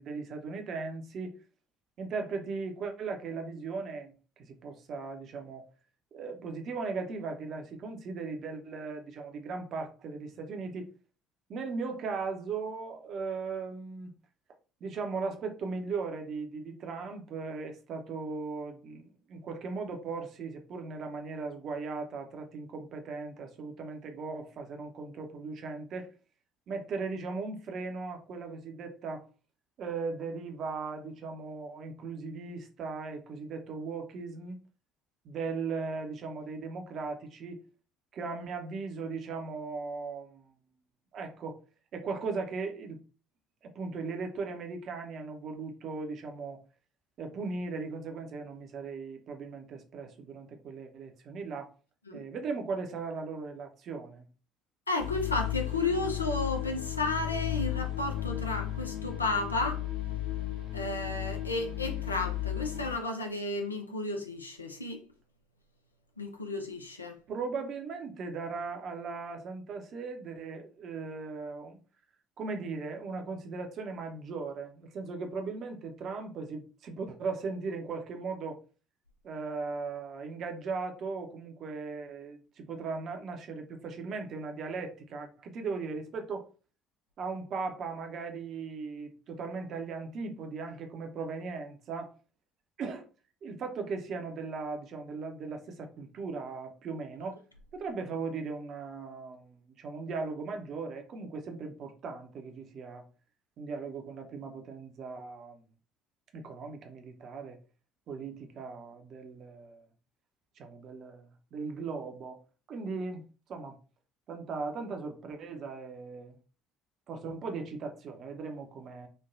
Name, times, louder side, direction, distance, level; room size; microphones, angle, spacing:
voice 1, 0.0-1.4 2.0-5.6 6.1-10.9 11.5-14.1 14.8-26.1 26.7-29.2 29.8-34.6 35.2-37.6 38.1-40.5 41.1-41.6 41.9-43.0 43.6-46.6 47.2-51.7 52.1-54.2 67.3-71.8 72.4-78.6 79.2-86.5 87.2-92.1 92.8-93.1 93.4-97.4 97.7-103.0 103.6-105.6 106.3-107.6 108.1-109.8 110.6-112.4 112.7-113.2 113.5-113.8 114.3-116.4 117.1-119.1, right 4 dB, 50° right, 0.6 m, -38 dB
voice 2, 54.9-59.8 60.7-65.0 66.2-67.2, left 2 dB, 85° left, 0.4 m, -33 dB
sound 1, 55.0-63.0, left 13 dB, 60° left, 1.0 m, -34 dB
3.1 x 2.1 x 2.4 m
figure-of-eight pair, 55°, 0 cm